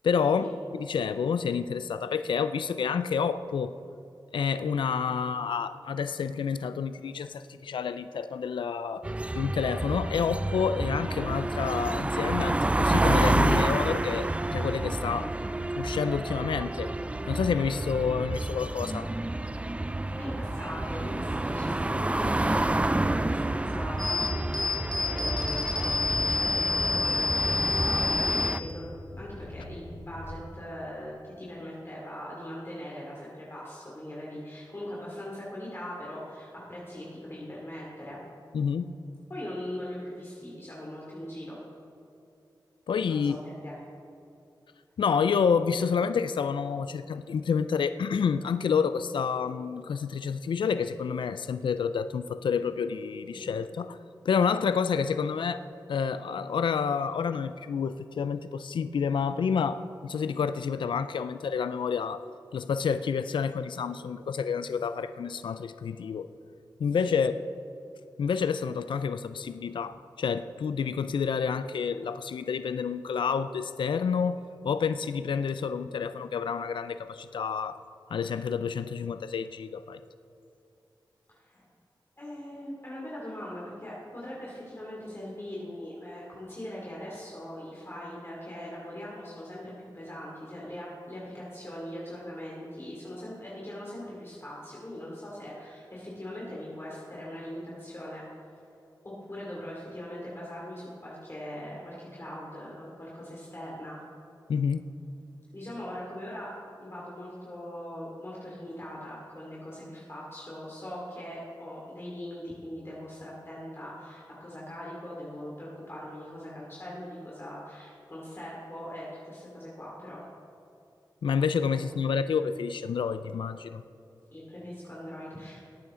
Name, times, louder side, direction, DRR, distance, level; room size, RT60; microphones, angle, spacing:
voice 1, 0.0-3.7 4.3-9.1 9.3-15.3 15.8-16.9 17.3-19.1 38.5-38.9 42.9-43.4 45.0-54.0 54.2-55.6 55.9-62.2 62.5-66.3 66.8-67.3 68.2-77.8 78.1-80.0 104.5-104.9 121.2-123.8, left 6 dB, 85° left, 12 dB, 0.4 m, -29 dB
sound 1, 9.0-28.6, right 2 dB, 15° right, 0.3 m, -29 dB
voice 2, 20.2-28.9 29.1-38.2 39.3-41.6 43.1-43.7 53.3-53.5 67.1-67.2 81.3-81.7 82.2-98.2 99.0-104.0 105.5-106.5 106.8-120.2 121.6-121.8 124.3-125.6, left 1 dB, 30° left, -6 dB, 2.6 m, -41 dB
sound 2, 24.0-30.4, left 3 dB, 60° left, 1.7 m, -30 dB
18.0 x 9.0 x 3.8 m, 2.6 s
cardioid pair, 60°, 8 cm